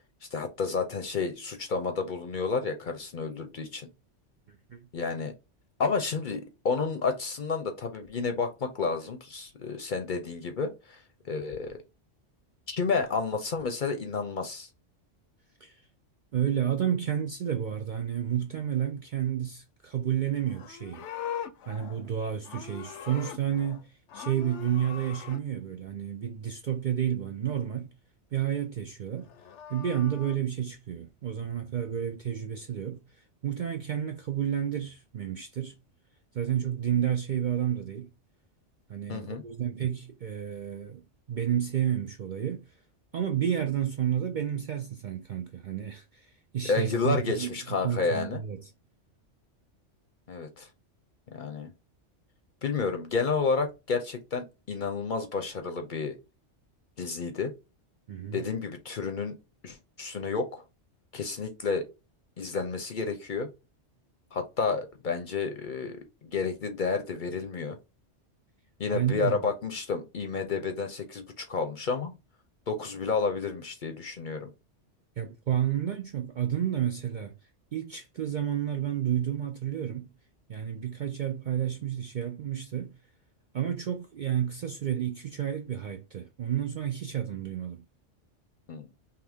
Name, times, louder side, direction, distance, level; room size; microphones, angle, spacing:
voice 1, 0.3-3.9 4.9-5.3 5.8-11.0 11.2-11.8 12.7-14.7 39.1-39.4 46.7-48.4 50.3-50.7 51.3-51.7 52.6-56.2 57.0-57.5 58.3-59.4 59.6-60.6 61.1-61.8 62.4-63.5 64.3-67.8 68.8-72.1 72.7-74.5 88.7-88.9, left 4 dB, 50° left, 0.7 m, -31 dB
voice 2, 16.3-21.0 21.7-23.9 24.1-27.9 28.3-29.3 29.7-33.0 33.4-35.7 36.3-38.1 38.9-41.0 41.3-42.7 43.1-47.6 47.8-48.6 58.1-58.4 68.9-69.4 75.2-77.3 77.7-80.1 80.5-82.9 83.5-87.8, right 9 dB, 60° right, 0.5 m, -30 dB
Livestock farm animals working animals, 20.4-23.8 24.1-25.4 29.2-30.4, left 9 dB, 75° left, 0.9 m, -41 dB
5.8 x 2.1 x 3.4 m
omnidirectional pair, 1.3 m